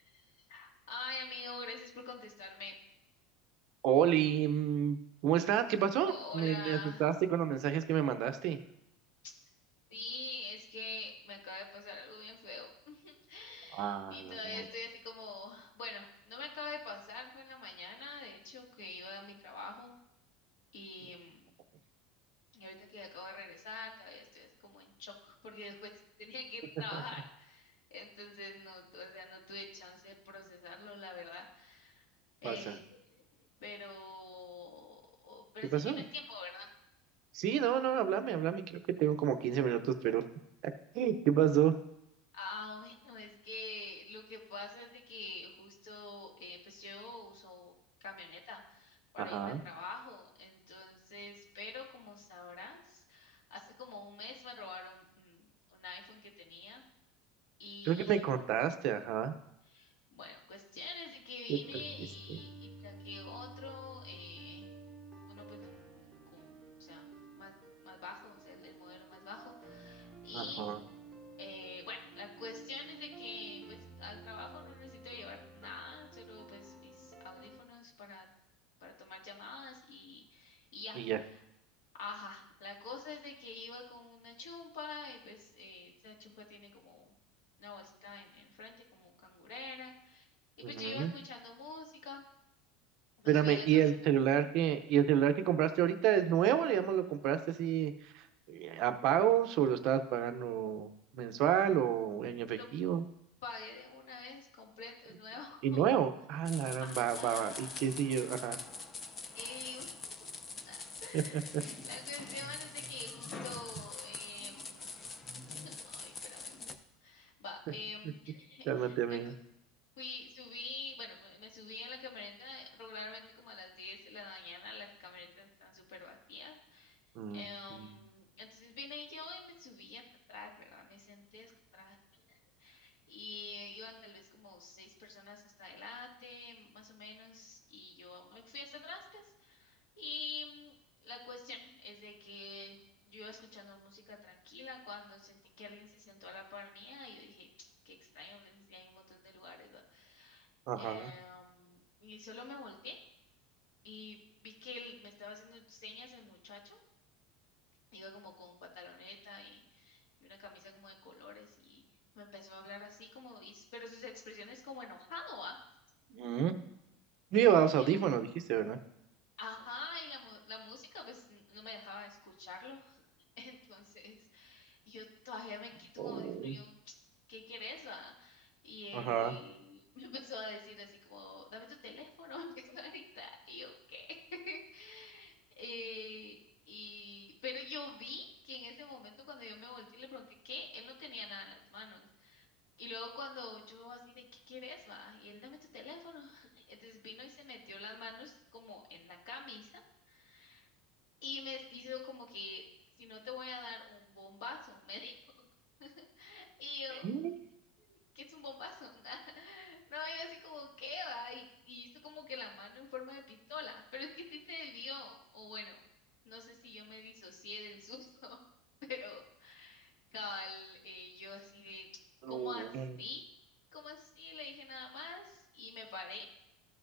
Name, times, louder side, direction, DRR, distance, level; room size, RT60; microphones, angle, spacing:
voice 1, 0.0-2.7 6.1-7.1 9.2-9.3 9.9-20.0 20.7-21.5 22.5-25.9 26.2-32.0 32.4-33.0 33.6-36.7 42.3-47.7 48.0-56.9 57.6-58.3 59.7-64.7 65.3-65.8 66.3-66.5 66.9-67.0 67.3-67.6 67.8-70.7 71.4-78.3 78.8-81.4 81.9-87.1 87.6-90.3 90.7-92.2 93.2-94.0 102.5-102.7 103.4-105.8 106.8-108.0 108.3-108.6 109.3-110.3 110.6-114.9 115.5-116.7 117.0-119.3 120.0-127.0 127.3-130.0 130.3-132.0 132.3-140.7 141.0-142.8 143.1-150.5 150.8-153.0 153.8-154.2 154.4-156.8 157.9-161.8 162.2-165.6 167.7-168.0 169.4-173.0 173.4-177.0 177.3-186.4 186.7-192.5 192.8-199.8 200.1-200.7 201.2-202.6 203.0-205.5 205.8-207.3 207.8-215.8 216.3-218.4 218.8-221.9 222.3-223.2 223.7-226.2, left 3 dB, 90° left, 1 dB, 2.1 m, -47 dB
voice 2, 3.8-5.0 5.2-8.6 13.7-14.6 26.9-27.0 32.4-32.7 35.7-36.0 37.3-40.2 40.6-41.7 49.2-49.6 57.8-59.3 61.5-61.6 62.3-62.4 70.3-70.8 80.9-81.2 90.6-91.1 93.3-98.2 98.5-100.9 101.1-103.0 105.6-108.6 111.1-111.2 118.7-119.3 127.2-127.4 127.8-127.9 150.7-151.1 166.1-166.5 167.3-168.8 176.0-176.6 178.9-179.3 207.0-207.3 222.2-222.8, right 10 dB, 50° right, 8 dB, 0.6 m, -30 dB
sound 1, 61.6-77.6, right 3 dB, 15° right, 1.1 m, -53 dB
sound 2, 106.4-116.8, left 3 dB, 20° left, 0.5 m, -45 dB
13.5 x 5.8 x 2.6 m, 0.81 s
supercardioid pair, 160°, 0 cm